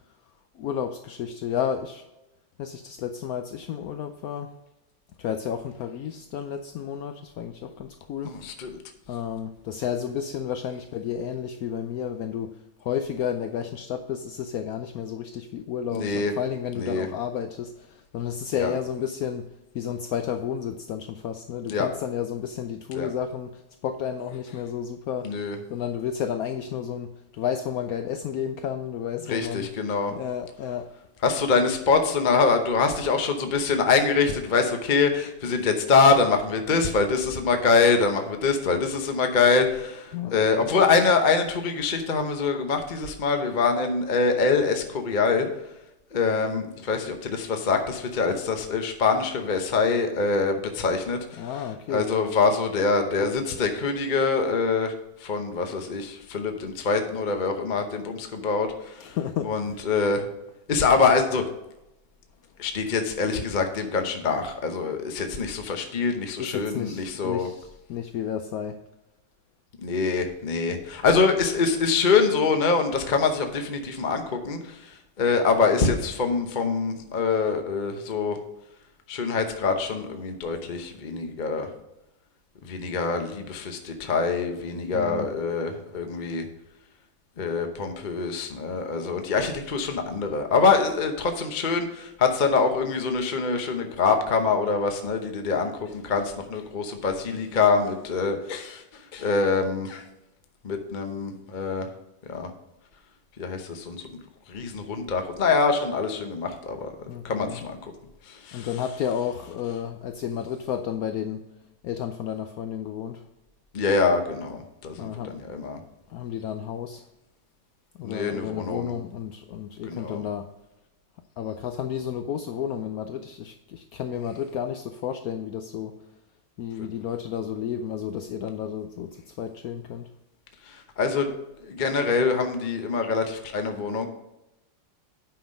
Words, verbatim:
Urlaubsgeschichte. Ja, ich weiß nicht, das letzte Mal, als ich im Urlaub war, ich war jetzt ja auch in Paris dann letzten Monat, das war eigentlich auch ganz cool. Stimmt. Ähm, das ist ja so ein bisschen wahrscheinlich bei dir ähnlich wie bei mir, wenn du häufiger in der gleichen Stadt bist, ist es ja gar nicht mehr so richtig wie Urlaub, nee, vor allen Dingen, wenn du nee. dann auch arbeitest, sondern es ist ja, ja eher so ein bisschen wie so ein zweiter Wohnsitz dann schon fast, ne? Du ja. kennst dann ja so ein bisschen die Touri-Sachen, es bockt einen auch nicht mehr so super, Nö. sondern du willst ja dann eigentlich nur so ein, du weißt, wo man geil essen gehen kann, du weißt, Richtig, man, genau. Ja, ja. Hast du deine Spots und du hast dich auch schon so ein bisschen eingerichtet, du weißt, okay, wir sind jetzt da, dann machen wir das, weil das ist immer geil, dann machen wir das, weil das ist immer geil. Äh, obwohl eine, eine Touri-Geschichte haben wir sogar gemacht dieses Mal, wir waren in äh, El Escorial, ähm, ich weiß nicht, ob dir das was sagt, das wird ja als das äh, spanische Versailles äh, bezeichnet, ah, okay. Also war so der, der Sitz der Könige äh, von, was weiß ich, Philipp der Zweite oder wer auch immer hat den Bums gebaut und äh, ist aber, also, steht jetzt ehrlich gesagt dem ganz schön nach. Also ist jetzt nicht so verspielt, nicht so ist schön, nicht, nicht so... Nicht, nicht wie Versailles. Nee, nee. Also es ist, ist schön so, ne, und das kann man sich auch definitiv mal angucken, äh, aber ist jetzt vom, vom äh, so Schönheitsgrad schon irgendwie deutlich weniger, weniger Liebe fürs Detail, weniger äh, irgendwie... Äh, pompös, ne? Also, und die Architektur ist schon eine andere, aber äh, trotzdem schön, hat es dann da auch irgendwie so eine schöne, schöne Grabkammer oder was, ne, die du dir angucken kannst, noch eine große Basilika mit, äh, ähm, mit einem, äh, ja, wie heißt das, so, so ein riesen Runddach und naja, schon alles schön gemacht, aber äh, kann man sich mal angucken. Und dann habt ihr auch, äh, als ihr in Madrid wart, dann bei den Eltern von deiner Freundin gewohnt? Ja, ja, genau, da sind Aha. wir dann ja immer. Haben die da ein Haus? Oder nee, eine Wohnung. Wohnung und, und ihr genau. könnt dann da... Aber krass, haben die so eine große Wohnung in Madrid? Ich, ich, ich kann mir Madrid gar nicht so vorstellen, wie das so, wie, wie die Leute da so leben, also dass ihr dann da so, so zu zweit chillen könnt. Also generell haben die immer relativ kleine Wohnungen.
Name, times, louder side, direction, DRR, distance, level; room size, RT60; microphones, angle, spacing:
voice 1, 0.6-2.0 2.6-4.5 5.2-8.3 9.1-19.5 19.7-25.4 25.7-29.7 30.1-30.9 40.1-40.3 51.4-52.1 59.0-59.8 66.4-68.8 84.9-85.3 107.1-107.6 108.5-111.4 111.8-113.2 115.0-115.3 116.1-117.0 118.0-120.5 121.4-126.0 126.6-130.1, left 9 dB, 75° left, 7 dB, 0.8 m, -32 dB
voice 2, 8.2-8.8 15.9-16.3 16.8-17.1 18.5-18.8 21.7-21.9 22.9-23.1 25.2-25.6 29.3-30.1 31.2-45.5 46.1-54.9 55.2-59.2 59.4-60.2 60.7-61.4 62.6-67.5 69.8-78.4 79.1-81.7 82.6-86.4 87.4-98.8 99.1-100.0 100.6-101.9 102.3-102.5 103.4-104.1 104.5-106.9 107.2-107.9 108.3-108.7 113.7-115.8 118.0-118.9 119.9-120.3 130.7-131.3 131.6-134.1, left 4 dB, 45° left, 5 dB, 0.6 m, -24 dB
9.1 x 5.8 x 5.2 m, 0.91 s
omnidirectional pair, 2.1 m